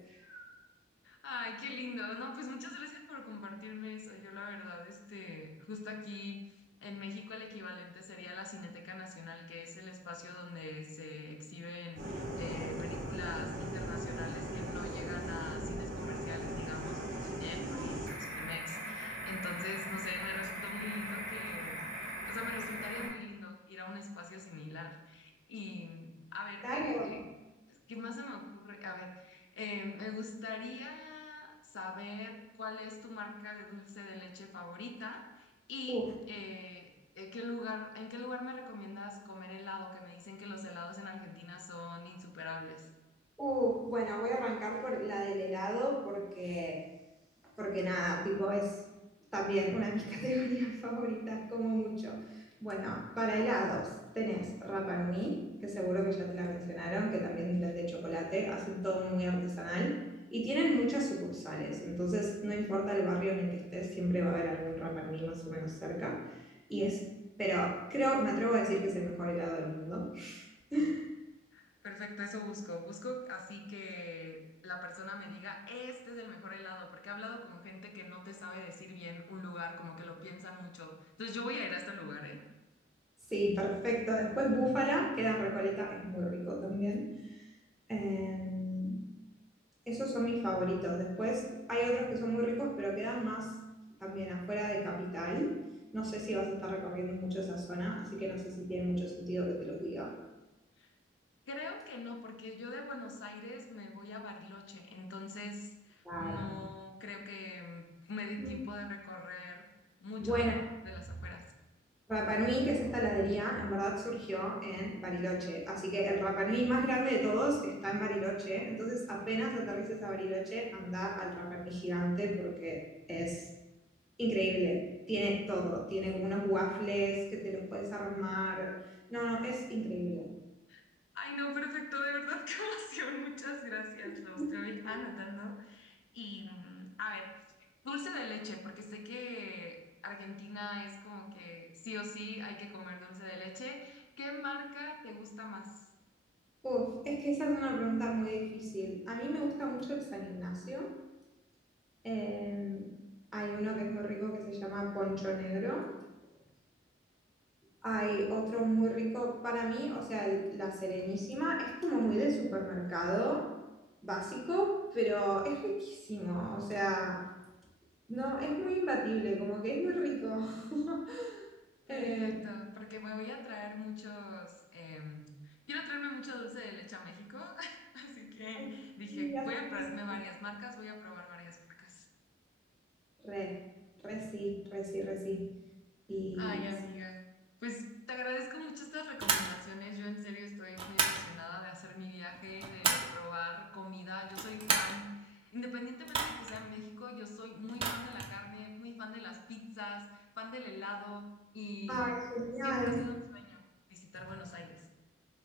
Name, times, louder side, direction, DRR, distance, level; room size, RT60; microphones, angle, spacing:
voice 1, 0.2-0.5 17.5-17.9 26.6-27.2 35.9-36.1 43.4-46.8 47.6-48.7 49.3-52.2 52.6-53.9 54.1-59.9 60.3-66.4 66.7-67.0 67.4-70.5 70.7-71.1 83.3-87.1 87.3-87.4 87.9-89.0 89.9-91.4 91.7-93.5 94.0-95.5 95.9-100.1 106.0-106.5 108.4-108.5 110.2-110.6 112.1-122.8 123.1-123.4 124.2-124.8 125.1-128.7 129.1-130.3 134.3-134.5 146.6-150.9 152.0-152.9 153.3-155.8 157.8-163.4 164.0-167.2 168.1-171.4 171.9-172.4 178.6-178.7 179.1-179.8 183.2-183.5 184.0-185.4 186.1-186.6 201.9-203.0, right 1 dB, ahead, -5 dB, 0.7 m, -34 dB
voice 2, 1.0-6.4 6.8-21.8 22.3-27.2 27.7-36.0 36.3-42.8 71.5-74.4 74.6-82.4 100.8-100.9 101.5-109.7 110.0-110.5 110.8-111.4 130.7-130.8 131.1-137.3 137.8-139.8 140.0-145.7 171.9-182.0 186.4-187.2 187.6-201.2 201.5-202.2 202.6-204.8, left 3 dB, 80° left, 4 dB, 0.5 m, -43 dB
sound 1, 12.0-23.1, right 1 dB, 75° right, 1.2 m, -40 dB
sound 2, 189.2-189.5 190.7-191.2 192.3-193.2 194.2-195.0 196.1-196.6 197.7-198.4, right 4 dB, 30° right, 0.3 m, -33 dB
5.0 x 3.0 x 2.2 m, 1.0 s
head